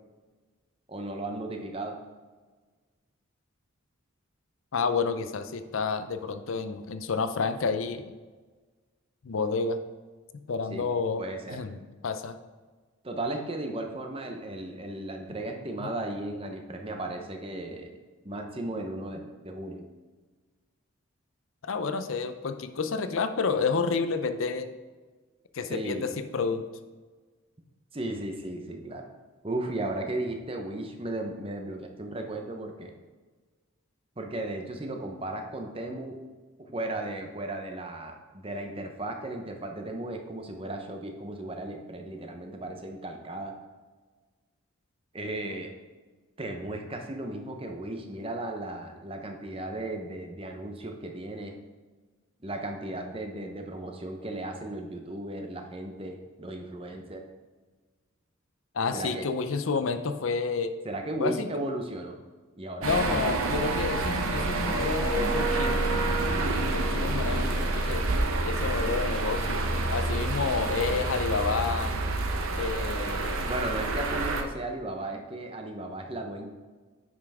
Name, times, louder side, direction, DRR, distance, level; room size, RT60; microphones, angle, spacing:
voice 1, 0.9-2.0 10.7-10.9 11.2-11.6 13.0-18.0 18.2-19.8 25.7-26.1 27.9-29.0 29.4-32.9 34.2-36.2 36.6-43.5 45.1-45.7 46.4-51.5 52.4-57.2 58.9-59.3 60.8-62.2 62.6-63.2 73.5-76.5, right 1 dB, 25° right, 3 dB, 0.8 m, -35 dB
voice 2, 4.7-8.1 9.2-9.8 10.5-12.4 15.8-15.9 21.6-24.7 25.5-26.6 58.7-60.7 61.2-61.5 62.8-65.8 66.7-68.0 68.4-69.6 69.9-71.9 72.6-73.4, left 4 dB, 70° left, 9 dB, 0.5 m, -30 dB
Paris Helicopter from Paris Balcony, 62.8-74.4, right 2 dB, 80° right, 0.8 m, -28 dB
9.5 x 5.6 x 3.6 m, 1.3 s
head